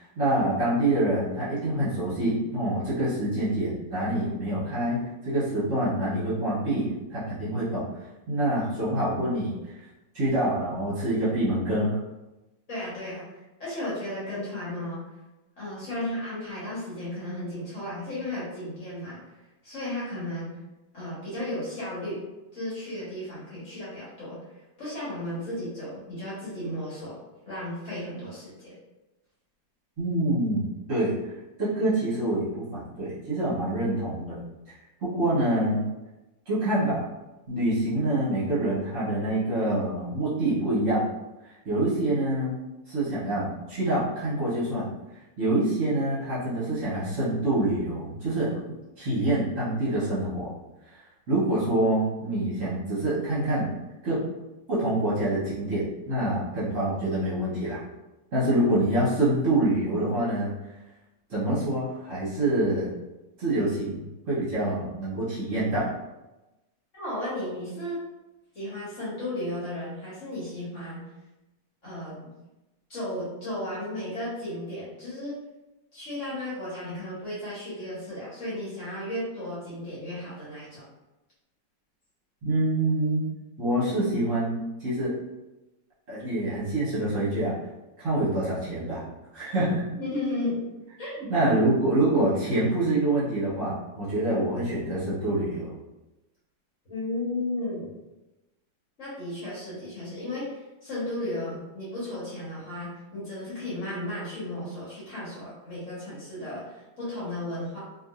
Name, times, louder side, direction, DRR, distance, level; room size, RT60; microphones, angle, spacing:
voice 1, 0.2-5.0 5.2-7.8 8.3-9.5 10.1-12.0 30.0-31.1 31.6-34.4 35.0-35.9 36.5-37.0 37.5-41.0 41.6-42.5 42.9-44.8 45.4-48.5 49.0-50.5 51.3-53.7 54.0-54.2 54.7-57.8 58.3-60.5 61.3-62.9 63.4-65.9 82.4-83.2 83.6-85.1 86.1-87.5 88.0-89.0 89.3-89.8 91.3-95.7, right 1 dB, 50° right, -10 dB, 1.3 m, -26 dB
voice 2, 12.7-15.0 15.6-19.3 19.6-20.6 20.9-22.2 22.5-24.4 24.8-27.2 27.5-28.7 66.9-68.0 68.5-71.0 71.8-72.2 72.9-75.3 75.9-80.8 90.0-90.6 91.0-91.2 96.9-97.9 99.0-107.8, left 1 dB, 45° left, -9 dB, 1.4 m, -34 dB
3.2 x 2.6 x 2.4 m, 1.0 s
omnidirectional pair, 2.0 m